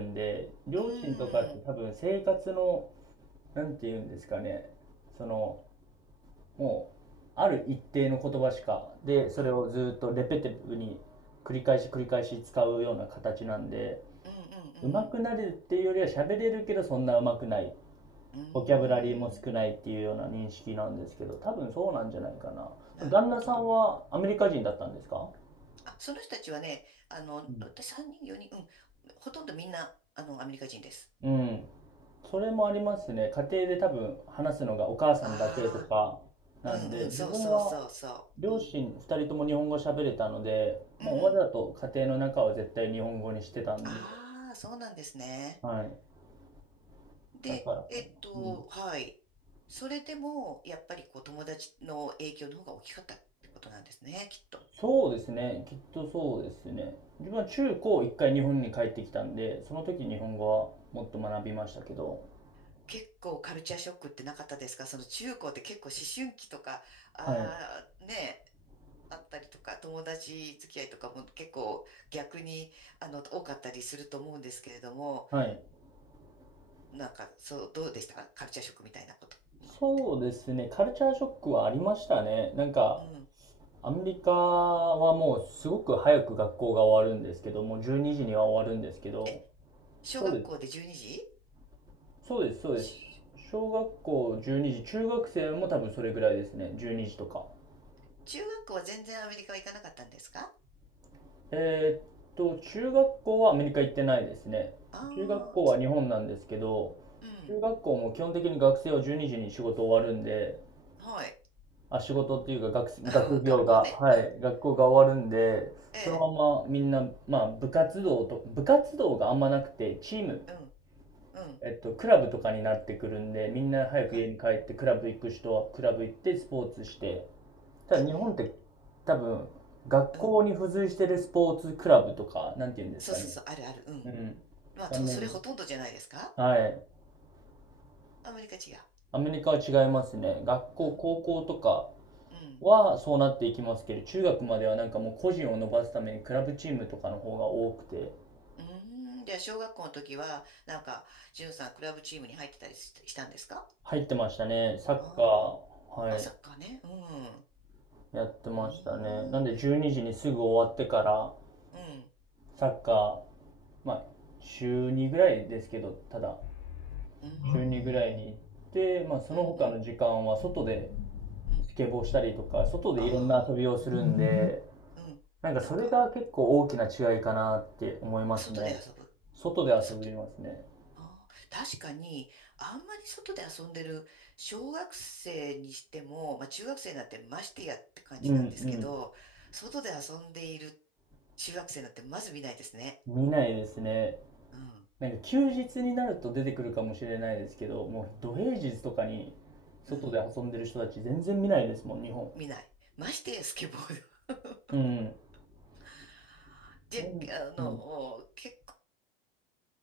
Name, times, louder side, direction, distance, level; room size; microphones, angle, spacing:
voice 1, 0.0-2.8 3.5-4.6 5.1-5.6 6.6-6.9 7.4-11.2 11.4-14.0 14.8-17.7 18.5-25.3 27.5-27.6 31.2-31.7 32.2-36.1 36.6-37.7 38.4-44.1 45.6-45.9 47.7-47.8 48.3-48.6 54.8-62.3 67.2-67.5 75.3-75.6 79.7-83.0 83.8-89.3 90.2-90.4 92.3-97.5 101.5-102.0 102.4-104.7 105.2-106.9 107.5-110.6 111.9-120.5 121.6-127.3 127.9-128.5 129.0-129.5 129.8-133.3 134.1-134.3 134.9-135.3 136.4-136.7 139.1-141.9 142.6-148.1 153.9-156.2 158.1-161.3 162.6-163.2 163.8-164.0 164.3-166.4 167.4-168.4 168.7-170.9 171.8-174.9 175.4-178.7 179.4-180.6 188.2-188.9 193.1-194.1 195.0-199.6 199.9-202.3 204.7-205.1 207.0-207.2 207.6-207.8, right 3 dB, 10° right, 0.9 m, -29 dB
voice 2, 0.8-1.6 9.4-9.5 14.2-15.1 18.3-19.5 22.9-23.1 23.4-23.5 25.9-29.9 30.2-31.0 35.2-35.9 36.6-38.2 38.5-38.6 41.0-41.4 43.8-45.6 47.4-47.6 47.9-49.1 49.7-53.0 53.6-54.3 62.9-68.3 69.1-75.5 76.9-79.1 79.6-79.8 83.0-83.2 89.3-89.4 90.0-91.2 92.8-93.0 98.3-100.5 104.9-105.5 107.2-107.6 111.0-111.3 113.0-114.3 115.9-116.2 120.5-120.7 121.3-121.6 124.1-124.2 127.9-128.0 130.1-130.3 133.0-134.1 134.8-136.3 138.2-138.8 140.8-141.2 142.3-142.6 148.6-153.6 155.0-155.5 156.1-157.4 158.5-159.7 161.7-162.1 167.2-168.2 169.3-169.8 171.5-171.6 172.9-173.4 175.0-175.2 175.6-175.9 178.3-179.1 179.8-179.9 181.0-187.8 188.1-190.7 191.4-192.9 194.5-194.8 199.9-200.2 202.3-204.2 204.4-204.6 205.8-208.7, right 4 dB, 90° right, 0.7 m, -42 dB
sound 1, 166.4-168.8 169.2-169.3 170.4-173.4 173.8-174.5, left 12 dB, 30° left, 0.4 m, -33 dB
3.4 x 2.5 x 3.7 m
figure-of-eight pair, 85°, 30 cm